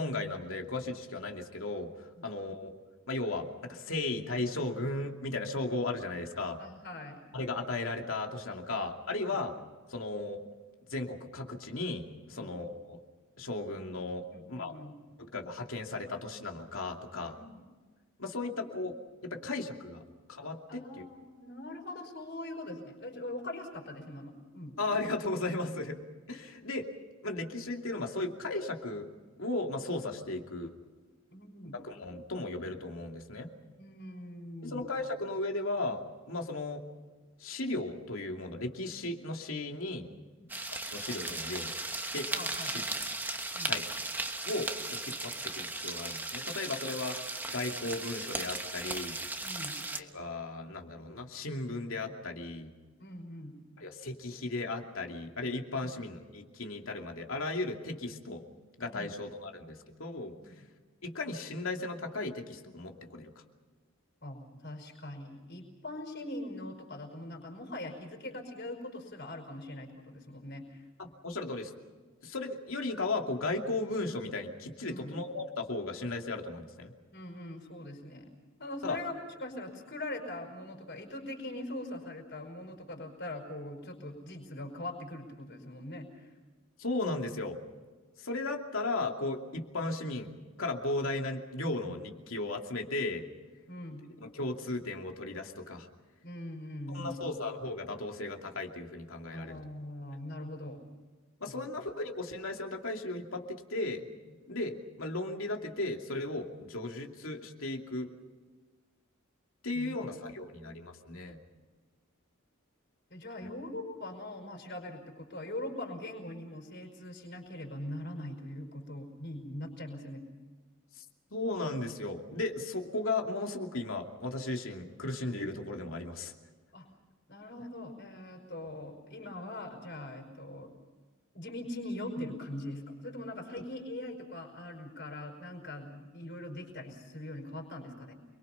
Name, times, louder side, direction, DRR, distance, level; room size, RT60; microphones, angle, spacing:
voice 1, 0.0-2.7 3.1-6.6 7.3-9.5 9.9-10.4 10.9-13.0 13.4-14.7 15.2-17.3 18.2-19.0 19.2-20.0 20.3-21.0 24.8-26.0 26.3-26.9 27.2-29.1 29.4-30.7 31.7-33.5 34.6-36.8 37.4-40.1 40.7-41.7 42.1-42.3 42.6-42.8 43.6-43.9 44.4-47.2 47.5-49.2 49.9-52.7 53.8-58.4 58.8-60.3 61.0-63.3 71.0-71.7 72.2-76.9 78.8-79.0 86.8-87.6 88.2-90.3 90.6-93.3 94.2-95.9 96.9-99.6 101.4-104.0 104.5-108.1 109.6-111.4 121.0-121.1 121.3-126.3, left 2 dB, 70° left, 2 dB, 2.7 m, -36 dB
voice 2, 6.6-7.2 9.2-9.4 12.3-12.5 14.2-14.9 17.1-17.6 18.4-18.6 19.3-19.5 20.1-20.2 20.7-24.8 25.6-25.7 31.3-31.8 33.8-34.8 40.4-40.5 42.3-42.8 43.5-43.8 49.4-49.8 53.0-53.6 55.8-56.0 58.9-59.1 60.4-60.6 64.2-70.8 74.8-75.1 77.1-78.3 78.6-86.3 93.7-94.1 96.2-97.2 99.3-100.8 101.4-101.7 109.7-110.6 113.1-120.2 126.7-126.9 127.3-130.7 131.3-138.1, left 1 dB, 50° left, 3 dB, 5.2 m, -42 dB
sound 1, 40.5-50.0, right 2 dB, 10° right, 1.1 m, -36 dB
28.5 x 23.0 x 5.7 m, 1.3 s
head